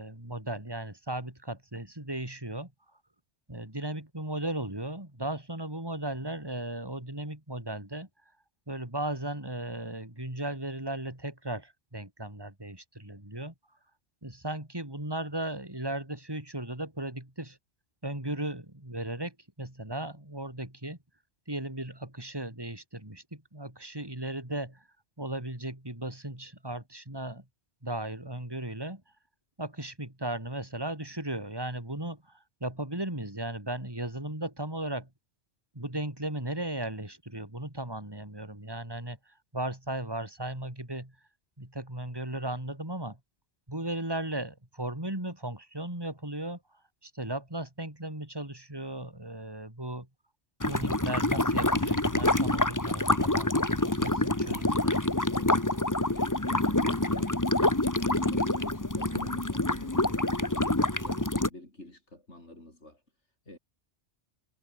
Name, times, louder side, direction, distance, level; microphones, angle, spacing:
voice 1, 0.0-2.7 3.5-8.1 8.7-13.5 14.2-17.6 18.0-21.0 21.5-24.9 25.2-27.4 27.8-29.0 29.6-35.1 35.7-41.1 41.6-43.2 43.7-46.6 47.0-50.1 50.6-54.6, right 1 dB, 20° right, 4.4 m, -36 dB
sound 1, 50.6-61.5, left 2 dB, 15° left, 1.7 m, -27 dB
voice 2, 54.4-55.0 55.3-55.7 56.1-57.3 57.9-63.0 63.5-63.6, left 1 dB, 85° left, 7.2 m, -48 dB
omnidirectional pair, 1.2 m